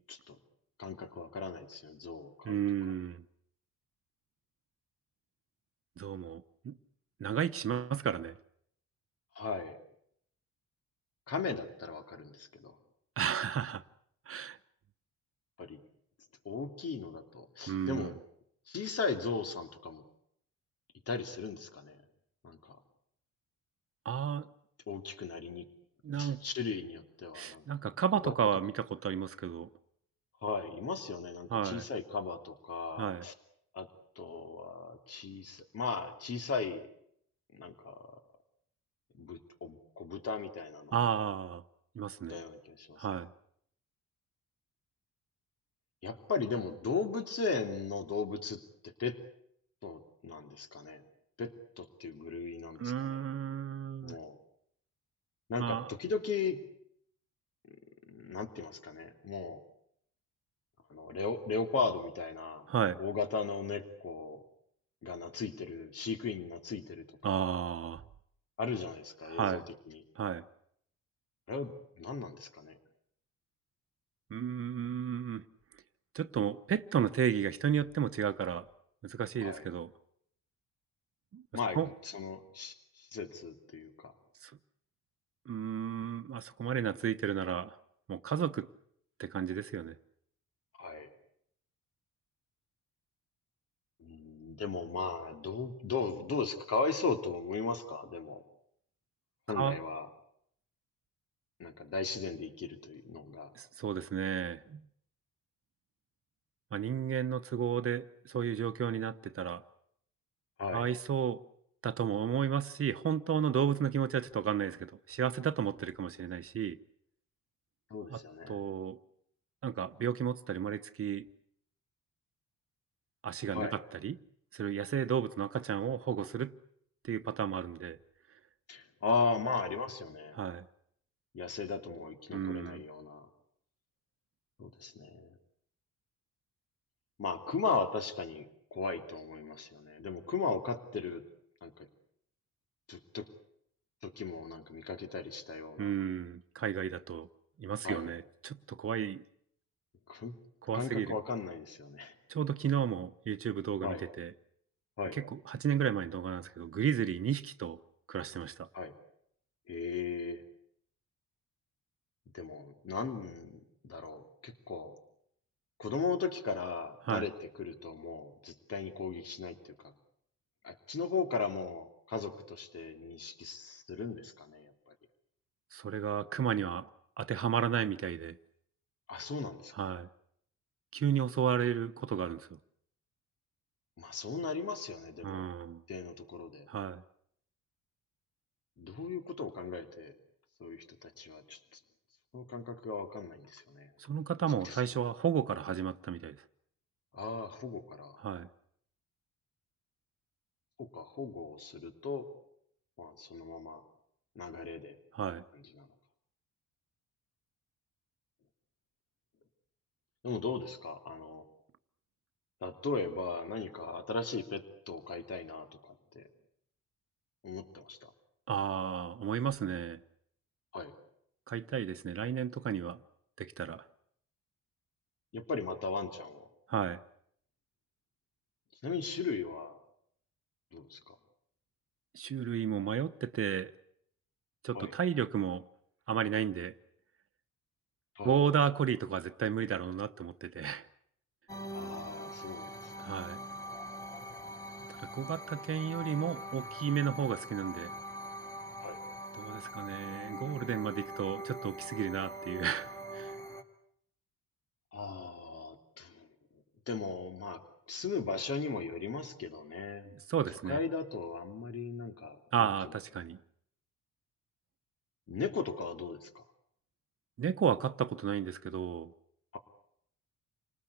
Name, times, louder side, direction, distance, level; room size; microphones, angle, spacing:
voice 1, 0.8-2.6 9.3-9.8 11.3-12.8 15.6-15.8 16.4-18.1 18.7-20.0 21.1-22.0 22.4-22.8 24.9-25.6 26.2-27.6 28.2-28.3 30.4-33.3 33.7-33.9 34.1-36.8 37.5-38.1 39.2-40.9 42.3-43.1 46.0-49.2 49.8-51.0 51.4-53.2 54.0-54.4 55.5-56.6 58.1-59.6 60.9-62.7 63.0-64.4 65.0-67.4 68.6-70.0 71.5-72.8 79.4-79.6 81.5-84.1 90.8-91.1 94.0-98.4 99.5-100.1 101.6-103.5 110.6-110.9 117.9-118.6 123.5-123.8 128.7-130.4 131.3-133.3 134.6-135.3 137.2-138.4 138.7-141.2 141.6-141.9 142.9-143.3 144.0-145.9 147.8-148.1 150.1-150.4 150.7-152.1 153.8-154.0 155.0-155.2 158.7-158.9 159.7-160.4 162.3-164.9 165.8-169.5 169.8-169.9 170.6-174.7 179.1-179.9 184.0-185.5 185.9-186.6 188.8-190.1 190.6-191.8 192.3-193.9 194.4-194.8 197.1-198.2 200.8-202.3 203.0-203.8 204.3-205.0 205.8-205.9 210.2-211.4 212.6-216.2 217.4-218.1 220.7-220.9 225.3-226.4 228.8-229.8 230.7-231.1 234.7-234.9 238.1-238.4 241.7-243.1 248.8-249.0 254.9-256.3 256.9-257.6 257.9-260.1 260.7-262.7 265.3-266.4, left 4 dB, 50° left, 3.3 m, -37 dB
voice 2, 2.4-3.2 6.0-6.8 7.2-8.4 13.2-13.8 14.3-14.6 17.7-18.1 24.0-24.5 26.0-26.5 27.3-29.7 31.5-31.8 33.0-33.3 40.9-41.6 41.9-42.4 43.0-43.3 52.8-54.2 55.6-55.9 62.7-63.0 67.2-68.0 69.3-69.6 70.2-70.4 74.3-75.4 76.1-78.7 79.0-79.9 81.3-81.4 81.7-81.9 84.4-84.5 85.5-87.8 88.1-88.7 89.2-89.9 99.5-99.8 103.5-104.8 106.7-109.6 110.7-111.4 111.8-116.8 118.1-119.0 119.6-121.3 123.2-124.2 124.5-126.6 127.0-128.0 130.3-130.7 132.3-132.8 145.8-147.3 147.6-149.2 150.6-151.1 152.3-154.3 155.1-157.8 158.1-158.7 167.0-167.3 175.7-176.9 177.2-178.4 179.7-180.1 180.9-182.6 185.2-185.8 186.7-187.0 194.0-196.4 198.2-198.5 205.1-205.4 218.5-220.0 221.5-223.0 223.4-223.8 226.7-227.0 232.1-233.7 234.6-235.6 236.1-236.7 238.2-240.9 243.0-243.4 244.9-247.9 249.4-253.3 260.1-260.8 262.5-263.4 267.4-269.1, right 8 dB, 50° right, 1.1 m, -33 dB
sound 1, 241.5-253.6, right 1 dB, 10° left, 3.4 m, -43 dB
29.0 x 19.5 x 8.4 m
cardioid pair, 90°, 30 cm